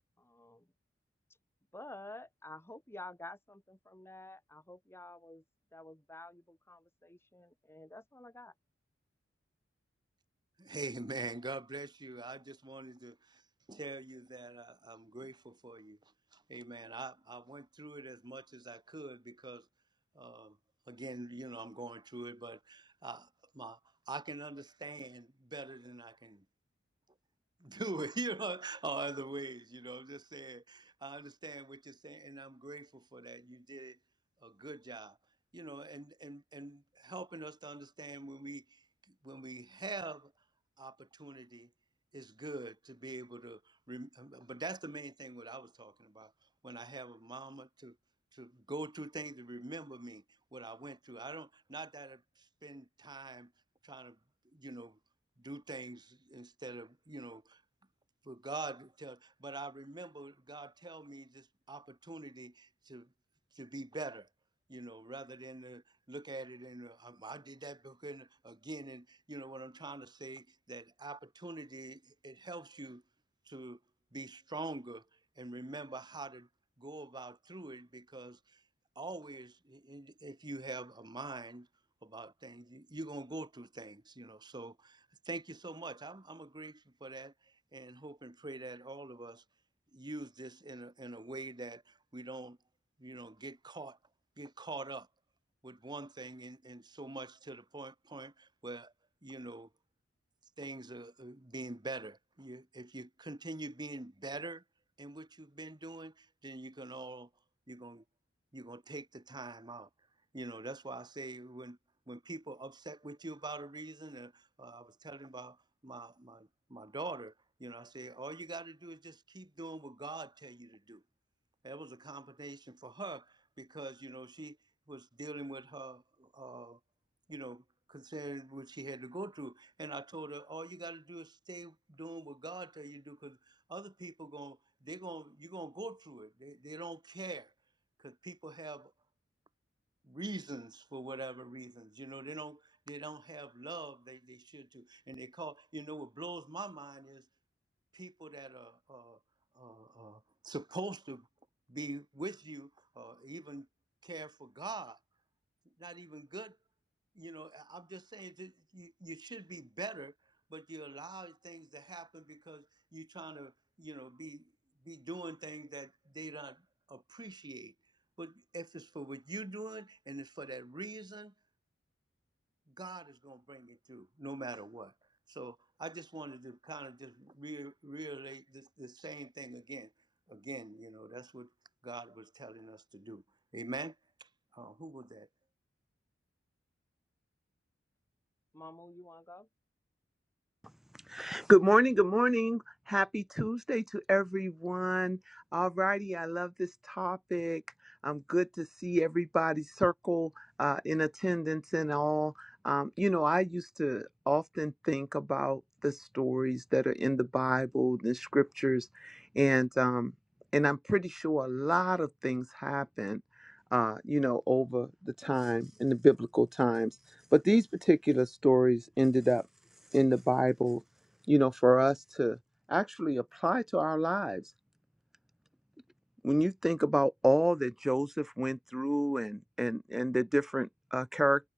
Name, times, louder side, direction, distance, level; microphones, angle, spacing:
voice 1, 0.2-0.7 1.7-5.4 5.7-8.5 188.5-189.5, left 2 dB, 15° left, 2.6 m, -50 dB
voice 2, 10.6-13.4 13.7-16.0 16.3-19.7 20.1-20.6 20.9-23.3 23.5-23.8 24.1-26.4 27.6-34.0 34.4-35.2 35.5-40.3 40.8-41.7 42.1-46.3 46.6-48.0 48.3-50.2 50.5-53.5 53.8-54.2 54.5-55.0 55.4-57.6 58.2-63.1 63.5-64.3 64.7-73.0 73.5-73.8 74.1-76.5 76.8-78.6 78.9-81.7 82.0-89.4 89.9-92.6 93.0-94.0 94.4-95.1 95.6-98.9 99.2-99.7 100.6-104.6 105.0-107.3 107.7-108.0 108.5-109.9 110.3-111.8 112.1-117.3 117.6-121.0 121.6-124.6 124.9-126.8 127.3-127.6 127.9-137.5 138.0-138.9 140.0-147.2 147.9-149.2 149.5-151.3 151.7-153.7 154.0-155.0 155.8-156.6 157.1-160.1 160.5-162.7 162.9-164.5 164.8-166.6 166.9-167.7 168.2-171.3 172.7-174.9 175.3-179.9 180.3-181.5 181.8-183.2 183.5-185.3, right 2 dB, 25° right, 1.5 m, -45 dB
voice 3, 191.1-210.1 210.5-219.4 219.9-220.8 221.3-222.4 222.7-224.5 226.2-231.5, equal, ahead, 0.3 m, -29 dB
head